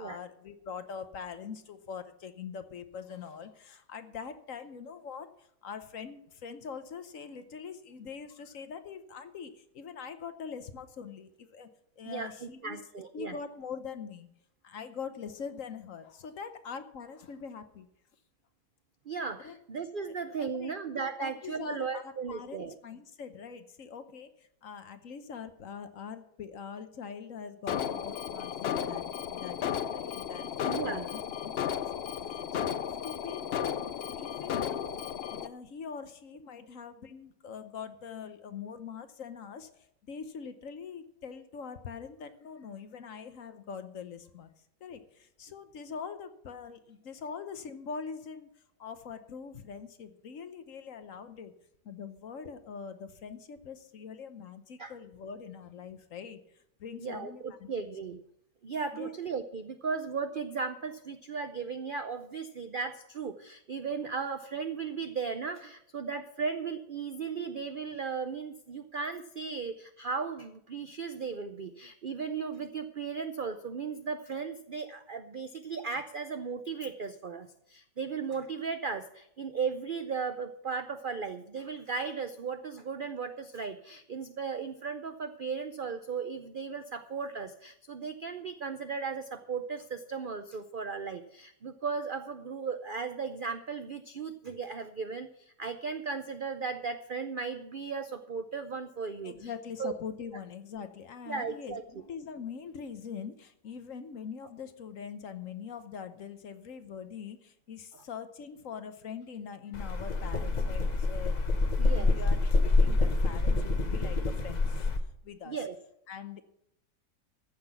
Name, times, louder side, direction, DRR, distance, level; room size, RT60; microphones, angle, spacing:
voice 1, 0.0-11.7 12.0-12.8 13.1-14.3 14.6-17.9 19.4-19.6 20.6-20.7 21.2-32.1 32.5-33.9 34.2-44.5 44.8-48.5 48.8-51.5 51.8-56.4 56.8-57.7 58.9-59.1 99.2-112.4 112.6-114.9 115.2-115.6 116.1-116.4, left 6 dB, 55° left, 10 dB, 1.2 m, -43 dB
voice 2, 12.0-13.3 19.1-22.8 30.6-31.1 54.8-54.9 57.0-58.2 58.6-99.3 99.8-99.9 101.3-101.8 107.9-108.0 111.8-112.1 115.5-115.8, right 5 dB, 80° right, 9 dB, 0.4 m, -36 dB
Alarm, 27.7-35.5, left 8 dB, 80° left, 0.5 m, -34 dB
sound 1, 109.7-115.0, left 3 dB, 35° left, 0.8 m, -26 dB
14.5 x 6.0 x 7.1 m, 0.76 s
omnidirectional pair, 1.8 m